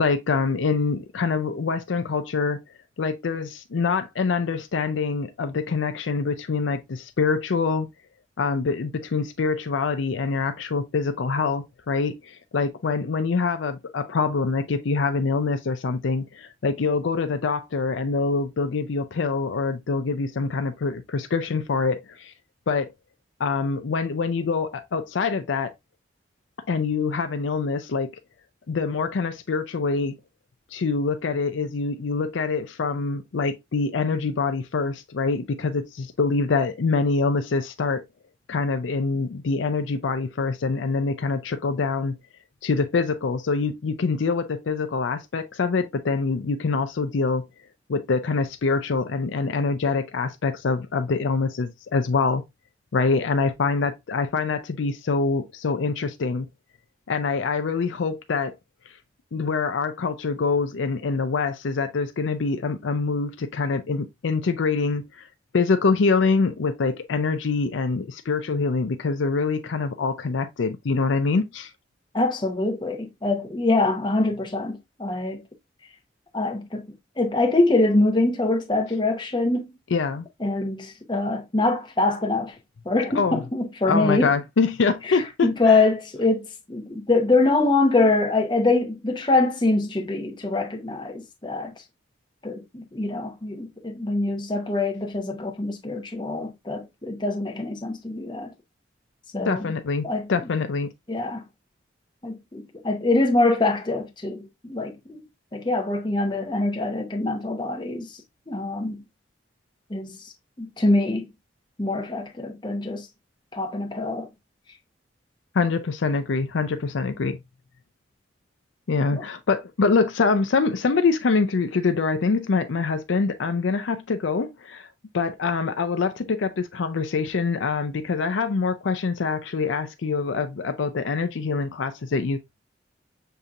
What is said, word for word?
Like, um, in kind of Western culture, like there's not an understanding of the connection between like the spiritual, um, b between spirituality and your actual physical health, right? Like when when you have a, a problem, like if you have an illness or something, like you'll go to the doctor and they'll they'll give you a pill or they'll give you some kind of pre prescription for it. But um, when when you go outside of that and you have an illness, like the more kind of spiritual way to look at it is you you look at it from like the energy body first, right? Because it's just believed that many illnesses start kind of in the energy body first, and and then they kind of trickle down to the physical. So you you can deal with the physical aspects of it, but then you you can also deal with the kind of spiritual and and energetic aspects of of the illnesses as well, right? And I find that I find that to be so so interesting. And I, I really hope that where our culture goes in, in the West is that there's going to be a, a move to kind of in, integrating physical healing with like energy and spiritual healing, because they're really kind of all connected. You know what I mean? Absolutely. Uh, yeah, a hundred percent. I, I, it, I think it is moving towards that direction. Yeah. And uh, not fast enough. For, oh, for oh me. my God. Yeah. But it's, they're no longer, I, they, the trend seems to be to recognize that, the, you know, you, it, when you separate the physical from the spiritual, that it doesn't make any sense to do that. So definitely, I, definitely. Yeah. I, I, it is more effective to like, like, yeah, working on the energetic and mental bodies um, is, to me, more effective than just popping a pill. one hundred percent agree. one hundred percent agree. Yeah. But but look, some some somebody's coming through through the door. I think it's my my husband. I'm gonna have to go, but um, I would love to pick up this conversation um, because I have more questions to actually ask you of, of, about the energy healing classes that you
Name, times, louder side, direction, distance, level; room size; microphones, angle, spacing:
voice 1, 0.0-2.6 3.0-7.9 8.4-22.3 22.7-22.9 23.4-25.7 26.7-28.1 28.7-30.1 30.7-38.0 38.5-42.1 42.6-47.4 47.9-52.4 52.9-56.5 57.1-58.5 59.3-65.0 65.5-71.7 79.9-80.3 83.1-83.4 83.8-85.8 99.5-100.9 115.5-117.4 118.9-124.9 125.1-132.4, left 4 dB, 80° left, 0.5 m, -25 dB
voice 2, 72.1-75.4 76.3-76.9 77.2-79.7 80.4-82.5 82.8-84.3 85.1-91.7 92.4-98.5 99.3-99.7 100.0-100.3 101.1-101.4 102.2-105.2 105.5-108.1 108.5-109.0 109.9-110.3 110.6-111.3 111.8-113.1 113.5-114.3 119.1-119.2, left 2 dB, 25° left, 0.8 m, -24 dB
6.6 x 2.8 x 2.3 m
head